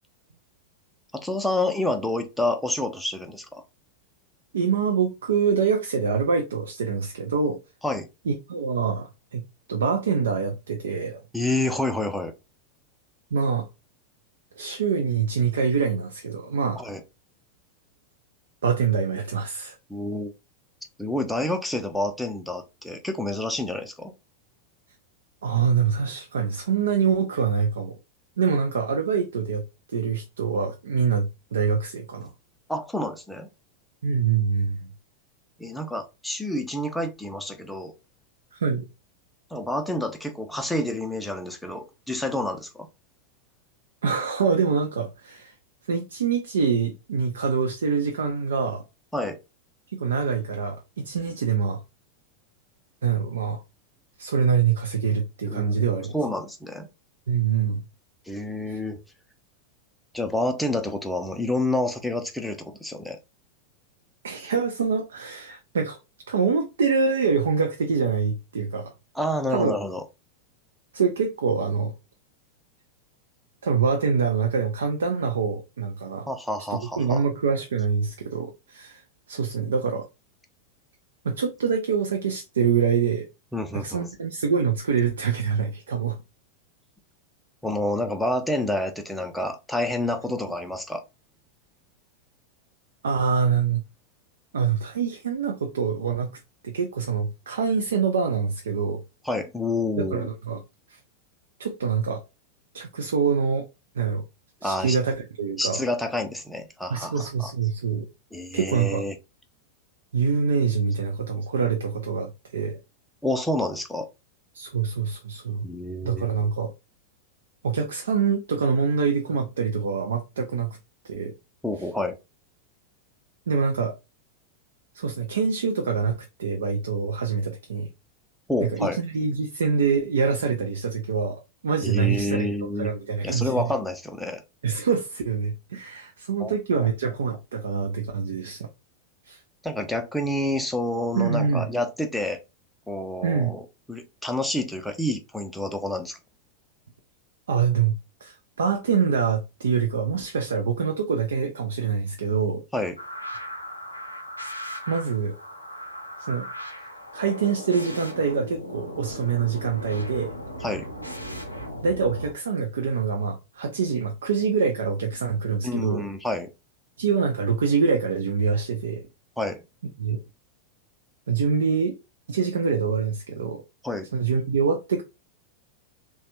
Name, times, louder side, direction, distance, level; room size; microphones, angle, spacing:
voice 1, 1.1-3.6 7.8-8.1 11.3-12.3 16.8-17.0 19.9-20.3 21.0-24.1 32.7-33.5 35.6-37.9 39.5-42.9 49.1-49.4 55.5-56.9 58.3-59.0 60.1-63.2 69.1-70.0 76.3-77.3 83.5-84.1 87.6-91.0 99.2-100.3 104.6-105.0 105.6-107.5 108.3-109.2 113.2-114.1 115.6-116.2 121.6-122.2 128.5-129.0 131.8-132.9 133.2-134.4 136.4-136.9 139.6-142.4 142.9-143.6 143.9-146.2 152.7-153.0 160.6-160.9 165.6-166.5 169.4-169.6 173.8-174.1, left 1 dB, 5° left, 0.5 m, -28 dB
voice 2, 4.5-7.6 8.3-9.4 9.7-11.2 13.3-13.7 14.6-16.8 18.6-19.8 25.4-27.9 28.4-29.6 29.9-32.3 34.0-34.9 38.5-38.9 44.0-45.5 45.9-48.8 49.9-51.8 53.0-53.6 54.2-56.1 57.3-57.8 58.7-58.8 64.2-66.0 66.3-68.9 69.5-69.7 70.9-71.9 73.6-76.3 76.7-79.0 79.3-80.0 81.2-83.3 83.7-86.2 90.3-90.4 93.0-93.8 94.5-96.4 96.6-99.0 100.0-100.6 100.9-101.0 101.6-102.2 102.7-103.7 103.9-104.2 104.6-105.8 106.9-108.1 108.5-109.0 110.1-112.8 114.5-115.7 116.0-116.7 117.6-120.8 121.0-121.3 123.5-123.9 124.9-127.9 128.7-132.5 132.8-133.7 134.6-138.7 139.3-139.4 141.1-141.7 143.2-143.6 147.5-147.9 148.2-152.6 154.9-155.3 156.3-156.5 157.1-160.3 161.8-166.1 167.0-169.0 170.0-170.2 171.3-172.0 172.3-173.6 174.1-175.0, right 6 dB, 65° right, 0.4 m, -25 dB
sound 1, 153.0-162.3, equal, 90° left, 0.5 m, -37 dB
3.2 x 2.2 x 2.8 m
figure-of-eight pair, 90°, 0 cm